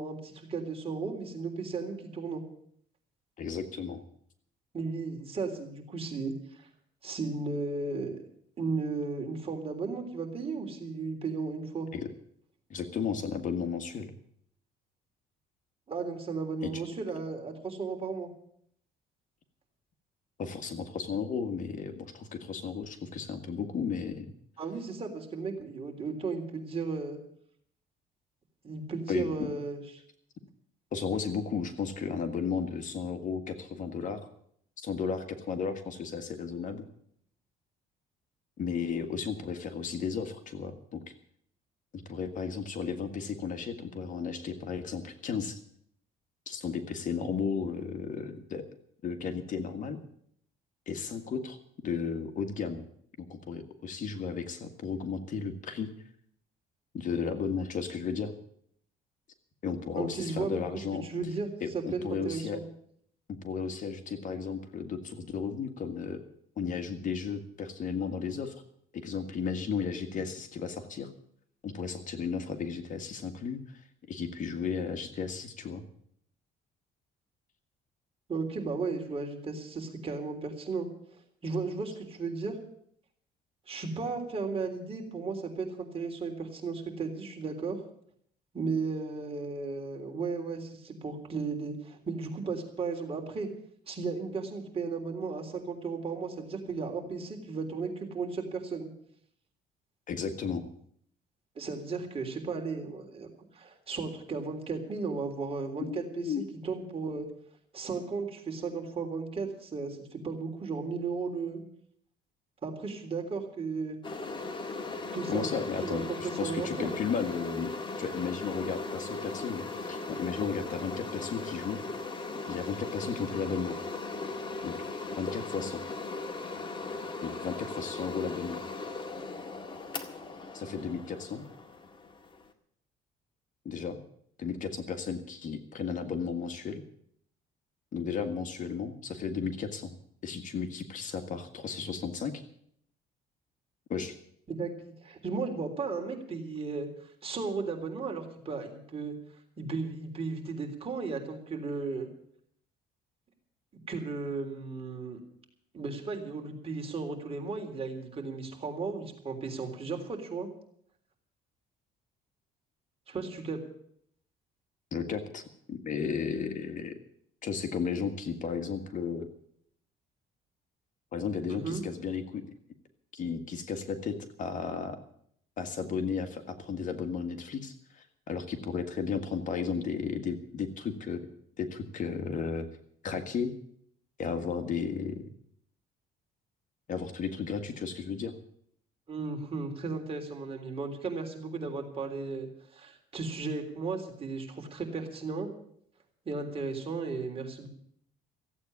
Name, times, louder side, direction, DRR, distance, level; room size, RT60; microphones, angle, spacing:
voice 1, 0.0-2.4 4.7-6.7 7.0-8.2 8.6-11.9 15.9-18.3 24.6-27.2 28.6-29.8 59.9-60.5 61.0-62.6 78.3-80.9 81.4-82.5 83.7-87.8 88.5-93.5 93.9-98.9 101.5-103.3 103.5-107.3 107.7-111.6 112.6-114.0 115.1-115.5 115.8-116.9 144.5-144.7 145.0-149.1 149.6-152.1 153.7-155.2 155.7-160.5 163.1-163.6 171.5-171.8 189.1-195.5 196.2-197.7, right 4 dB, 35° right, 3 dB, 3.5 m, -35 dB
voice 2, 3.4-4.0 11.9-12.1 12.7-14.1 16.6-16.7 20.4-24.3 29.1-29.5 30.9-34.2 34.8-36.8 38.6-41.0 41.9-45.6 46.4-48.6 49.0-50.0 50.9-52.9 53.2-55.9 56.9-58.3 59.6-61.0 61.6-62.6 63.3-66.2 66.6-68.6 68.9-71.1 71.6-73.8 74.1-75.8 100.1-100.7 105.9-106.4 115.3-117.7 118.0-121.8 122.4-123.8 124.6-124.7 125.2-125.8 127.2-128.6 130.5-131.4 133.6-134.0 134.4-136.8 137.9-139.9 140.2-142.4 143.9-144.2 164.9-165.4 165.7-166.9 167.4-169.3 171.1-172.4 173.1-175.0 175.6-181.2 181.6-182.7 183.0-183.6 184.2-185.3 186.9-188.3, left 6 dB, 50° left, 7 dB, 1.8 m, -34 dB
sound 1, 114.0-132.5, left 3 dB, 30° left, 1.9 m, -38 dB
15.0 x 8.6 x 9.6 m, 0.66 s
cardioid pair, 110°, 17 cm